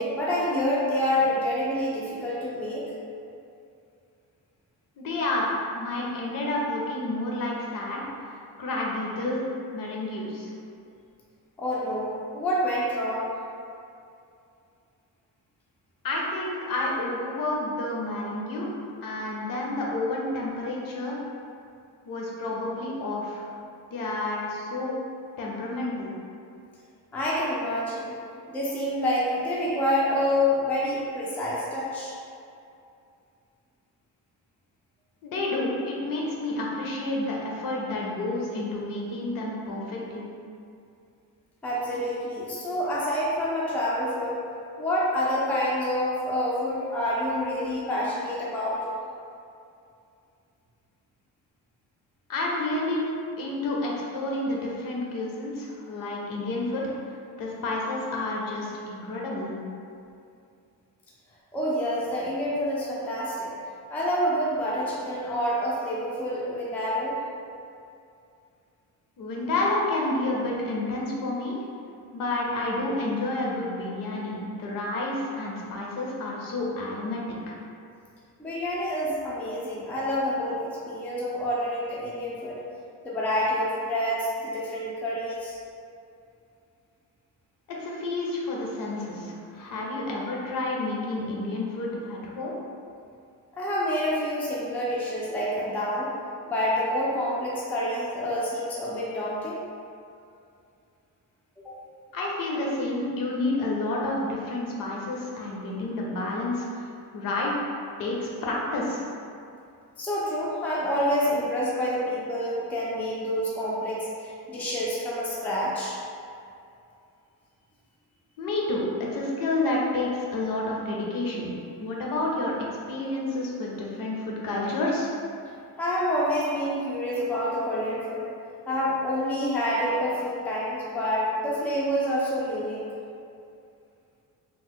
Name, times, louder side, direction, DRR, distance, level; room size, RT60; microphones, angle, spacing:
voice 1, 0.0-2.9 11.6-13.3 27.1-28.1 28.5-32.1 41.6-44.4 44.8-48.8 61.5-63.5 63.9-67.2 78.4-82.6 83.0-85.6 93.6-96.1 96.5-99.6 101.6-101.7 110.0-116.0 125.8-128.3 128.7-132.8, equal, 5° left, -6 dB, 0.3 m, -27 dB
voice 2, 5.0-8.0 8.6-9.4 9.7-10.5 16.0-18.7 19.0-21.2 22.1-23.5 23.9-25.0 25.4-26.1 35.2-40.2 52.3-53.0 53.4-56.9 57.4-59.6 69.2-71.6 72.1-77.2 77.5-77.6 87.7-92.6 102.1-106.9 107.1-107.5 108.0-109.0 118.4-121.5 121.8-122.5 122.9-125.1, left 2 dB, 65° left, -3 dB, 0.7 m, -29 dB
3.1 x 2.1 x 3.5 m, 2.5 s
cardioid pair, 160°, 36 cm